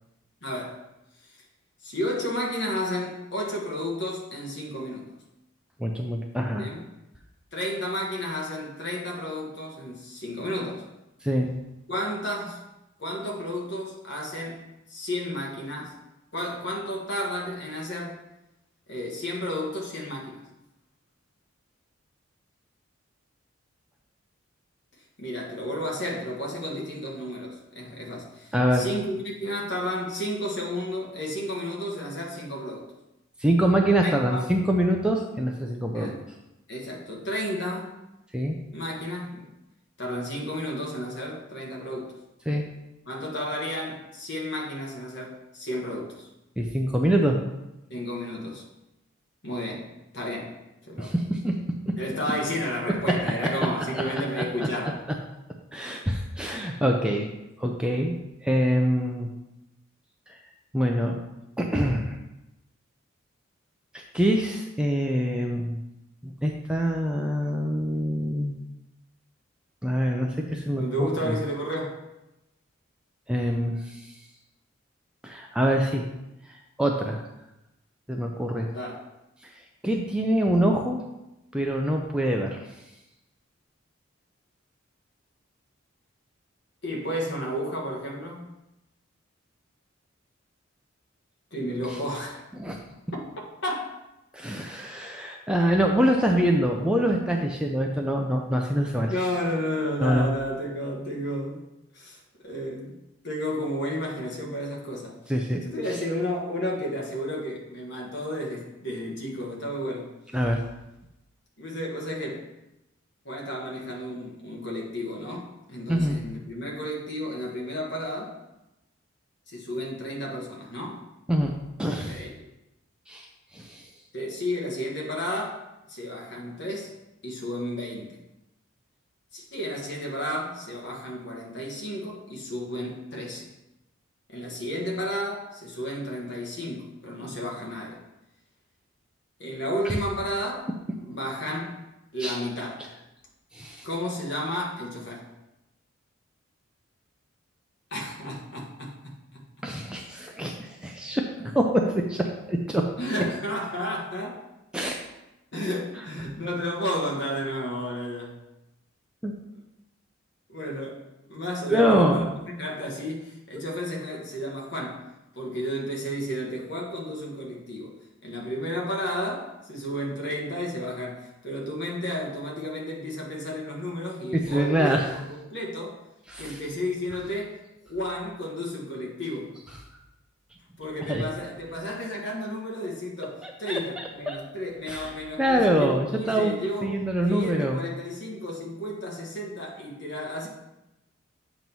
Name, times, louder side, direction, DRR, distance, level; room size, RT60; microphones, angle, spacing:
voice 1, 0.4-0.8 1.8-5.2 6.6-6.9 7.5-10.8 11.9-12.6 13.0-15.9 16.3-18.2 18.9-20.4 25.2-32.9 34.0-34.5 35.9-36.3 36.7-37.9 38.7-39.5 40.0-42.1 43.1-46.3 47.9-48.6 49.4-49.9 50.1-50.5 50.8-51.1 52.0-55.0 70.8-72.0 78.7-79.0 86.8-88.5 91.5-92.4 93.1-93.2 93.6-93.9 99.1-101.7 101.9-103.0 103.2-105.2 105.6-110.1 111.6-112.4 113.2-118.4 119.5-121.0 122.1-122.3 124.1-125.6 125.9-126.9 127.2-128.2 129.3-133.5 134.3-138.0 139.4-140.7 140.9-141.8 142.1-142.8 143.8-145.3 147.9-149.4 153.0-154.4 155.5-158.3 160.5-161.0 161.3-165.0 165.3-168.0 168.2-176.0 176.4-177.6 177.8-179.5 180.8-186.9 187.2-190.5, equal, 55° left, -2 dB, 1.4 m, -32 dB
voice 2, 5.8-6.7 11.2-11.5 28.5-28.9 33.4-36.1 38.3-38.6 42.5-42.6 46.6-47.4 51.0-51.5 53.9-54.0 54.4-54.9 55.7-57.3 57.6-59.3 60.7-61.2 61.6-62.1 63.9-65.8 66.2-68.6 69.8-71.3 73.3-74.0 75.2-76.0 76.8-77.2 78.1-78.7 79.4-79.5 79.8-81.0 81.5-82.6 92.6-92.8 94.3-99.1 100.0-100.3 105.3-105.6 110.3-110.6 115.9-116.2 121.3-121.5 121.8-122.2 123.1-123.3 123.5-123.9 139.8-140.0 142.2-142.4 143.5-143.9 149.6-152.9 154.7-155.0 159.2-159.3 161.7-162.3 174.3-175.1 176.3-176.6 181.1-181.2 183.4-184.4 184.9-185.1 185.4-186.5 186.8-187.8, equal, 5° right, 1 dB, 0.4 m, -25 dB
7.6 x 3.0 x 5.3 m, 0.93 s
head